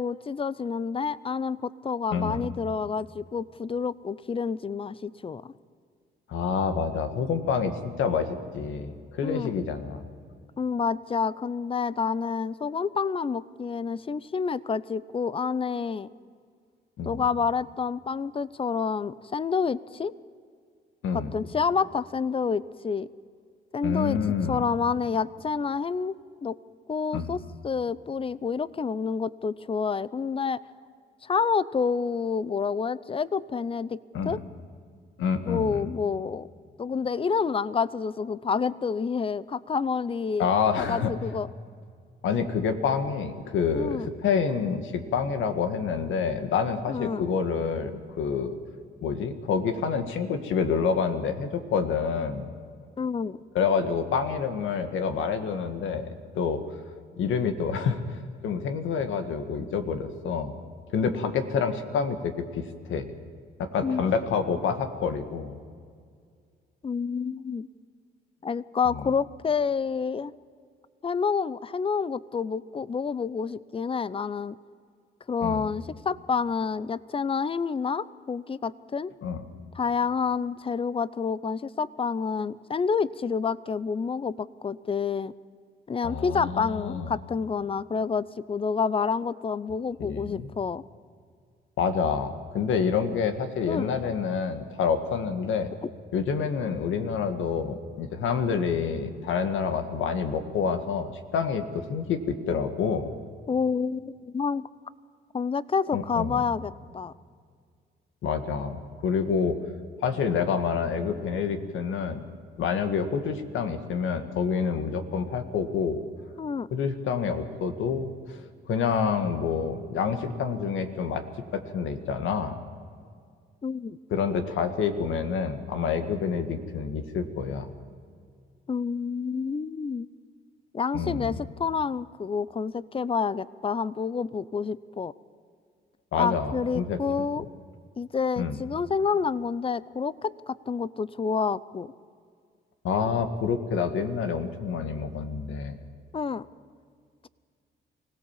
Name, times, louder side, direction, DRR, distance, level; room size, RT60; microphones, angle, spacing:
voice 1, 0.0-5.5 9.2-9.5 10.6-16.1 17.0-20.1 21.1-23.1 23.7-24.2 24.5-26.6 26.9-30.6 31.2-34.0 34.2-34.4 35.5-36.5 36.8-40.5 40.8-41.5 43.7-44.1 46.9-47.2 53.0-53.4 63.8-64.1 66.8-67.7 68.4-70.3 71.0-74.6 75.3-79.1 79.7-85.3 85.9-90.8 93.7-93.9 95.8-95.9 103.5-104.7 105.3-107.1 116.4-116.7 123.6-124.0 128.7-130.1 130.7-135.1 136.2-137.4 138.0-141.9 146.1-146.5, left 5 dB, 25° left, 19 dB, 0.6 m, -28 dB
voice 2, 2.1-2.5 6.3-10.1 17.0-17.2 21.0-21.3 23.8-24.6 27.1-27.3 34.1-34.4 35.2-35.9 40.4-41.1 42.2-48.6 49.0-52.5 53.6-56.6 57.2-60.5 60.9-63.1 63.6-65.6 68.9-69.0 75.4-75.6 79.2-79.4 86.0-87.1 90.0-90.5 91.8-95.7 96.1-103.1 105.9-106.4 108.2-109.6 110.0-112.2 112.6-116.0 116.7-118.1 118.7-121.2 121.5-122.6 124.1-127.7 130.9-131.4 136.1-137.0 138.4-138.6 142.8-145.8, left 6 dB, 80° left, 8 dB, 1.8 m, -28 dB
24.0 x 17.0 x 7.4 m, 2.1 s
cardioid pair, 90°, 20 cm